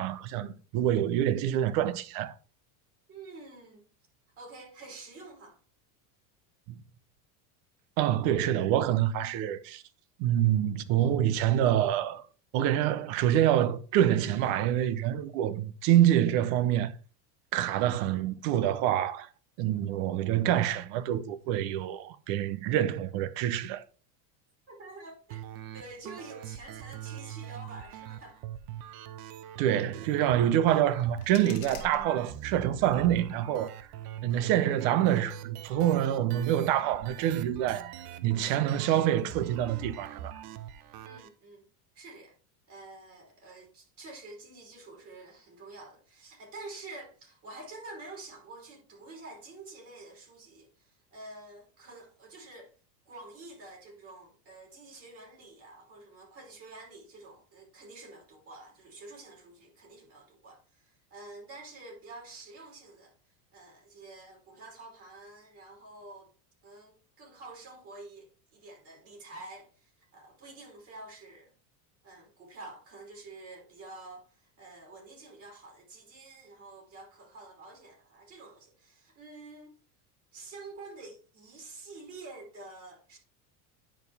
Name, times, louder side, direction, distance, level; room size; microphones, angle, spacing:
voice 1, 0.0-2.3 6.7-6.8 8.0-9.8 10.2-12.2 12.5-16.9 17.5-19.3 19.6-23.8 29.6-33.9 34.2-37.9 38.2-40.3, right 11 dB, 50° right, 0.8 m, -26 dB
voice 2, 3.1-3.8 4.4-5.6 24.7-25.4 25.7-28.4 41.0-41.6 41.9-42.3 42.7-52.7 53.0-63.1 63.5-66.3 66.6-71.5 72.0-79.7 80.3-83.2, right 2 dB, 30° right, 3.4 m, -48 dB
sound 1, 25.3-41.3, right 11 dB, 80° right, 1.0 m, -43 dB
sound 2, 30.7-32.7, left 6 dB, 55° left, 2.0 m, -47 dB
10.5 x 4.6 x 3.4 m
cardioid pair, 160°, 45 cm